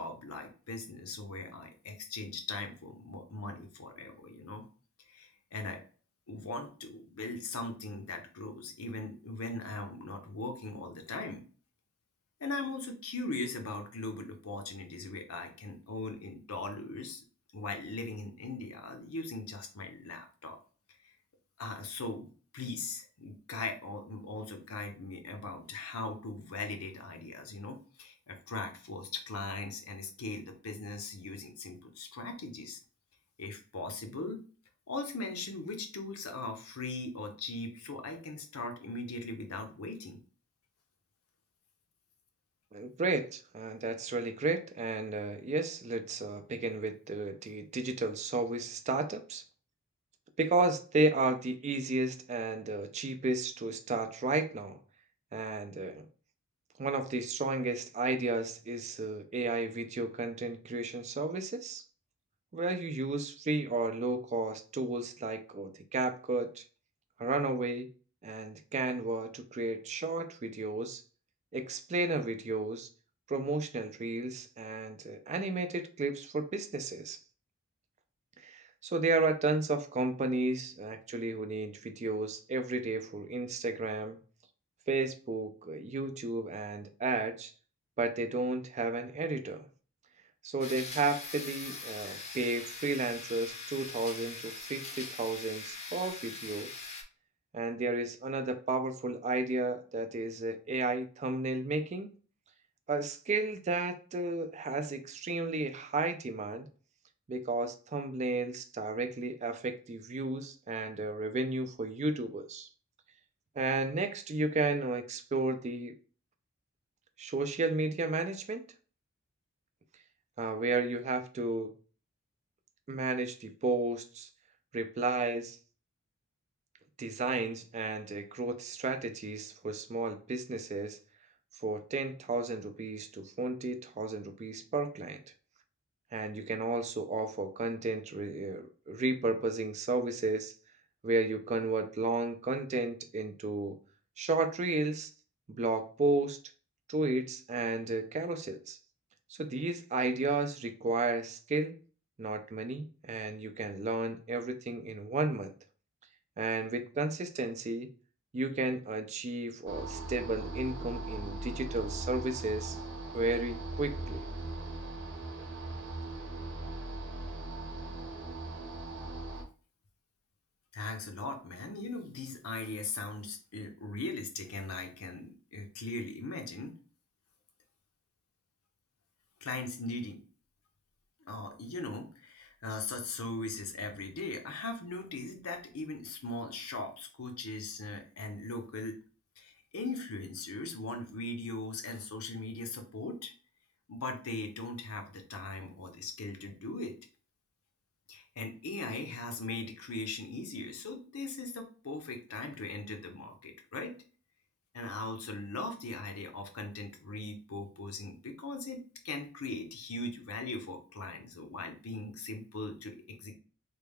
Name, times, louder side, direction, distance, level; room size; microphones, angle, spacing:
voice 1, 0.0-4.6 5.1-5.8 6.3-11.4 12.4-17.2 17.5-20.6 21.0-21.1 21.6-32.8 33.4-34.5 34.9-40.2 170.7-176.7 179.4-180.2 181.2-189.0 189.4-193.3 193.9-196.9 198.1-203.9 204.7-213.3, left 3 dB, 85° left, 0.7 m, -40 dB
voice 2, 42.7-49.4 50.4-54.8 55.3-56.0 56.8-61.8 62.5-66.6 67.2-67.9 68.2-71.0 71.5-72.9 73.3-77.2 78.4-84.2 84.9-87.5 88.0-89.7 90.4-96.7 97.5-102.1 102.9-106.7 107.3-112.7 113.6-116.0 117.2-118.6 120.4-121.7 122.9-124.3 124.7-125.6 127.0-131.0 131.6-135.2 136.1-140.5 141.0-143.8 144.2-145.1 145.5-146.4 146.9-148.8 149.3-151.8 152.2-155.5 156.4-157.9 158.3-162.8 163.1-164.2, right 2 dB, 30° right, 0.3 m, -33 dB
Shaving Electric A, 90.6-97.0, left 3 dB, 30° left, 0.6 m, -43 dB
sound 1, 159.7-169.4, right 2 dB, 55° right, 0.8 m, -39 dB
3.3 x 2.3 x 3.4 m
head